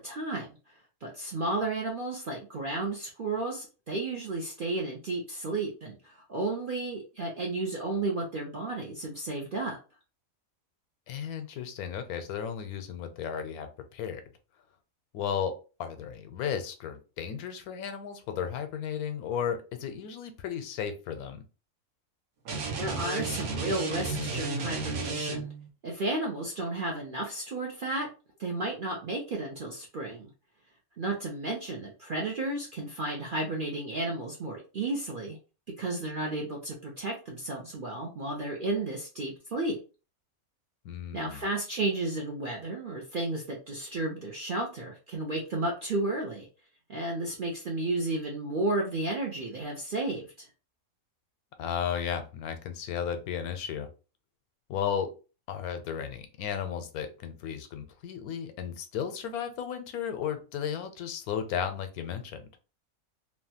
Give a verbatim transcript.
time. But smaller animals like ground squirrels, they usually stay in a deep sleep and only uh, and use only what their bodies have saved up. Interesting. Okay, so they're only using what they already have prepared. Well, are there any risks or dangers for animals while they're hibernating, or is it usually pretty safe for them? There are some real risks during hibernation. If animals don't have enough stored fat, they might not make it until spring. Not to mention that predators can find hibernating animals more easily because they're not able to protect themselves well while they're in this deep sleep. Now, Hmm. fast changes in weather or things that disturb their shelter can wake them up too early, and this makes them use even more of the energy they have saved. Oh, yeah, I can see how that'd be an issue. Well, are there any animals that can freeze completely and still survive the winter, or do they all just slow down like you mentioned?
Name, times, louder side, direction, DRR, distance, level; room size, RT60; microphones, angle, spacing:
voice 1, 0.0-9.8 22.8-25.5 25.8-28.1 28.4-30.3 31.0-35.4 35.8-39.8 41.1-46.5 46.9-50.5, right 2 dB, 60° right, -1 dB, 0.5 m, -33 dB
voice 2, 11.1-14.2 15.1-15.5 15.8-21.4 40.8-41.4 51.6-53.9 54.7-55.1 55.5-62.5, left 8 dB, 85° left, 8 dB, 1.1 m, -34 dB
sound 1, 22.5-25.7, right 3 dB, 80° right, 1.1 m, -33 dB
3.0 x 2.2 x 2.7 m, 0.33 s
omnidirectional pair, 1.5 m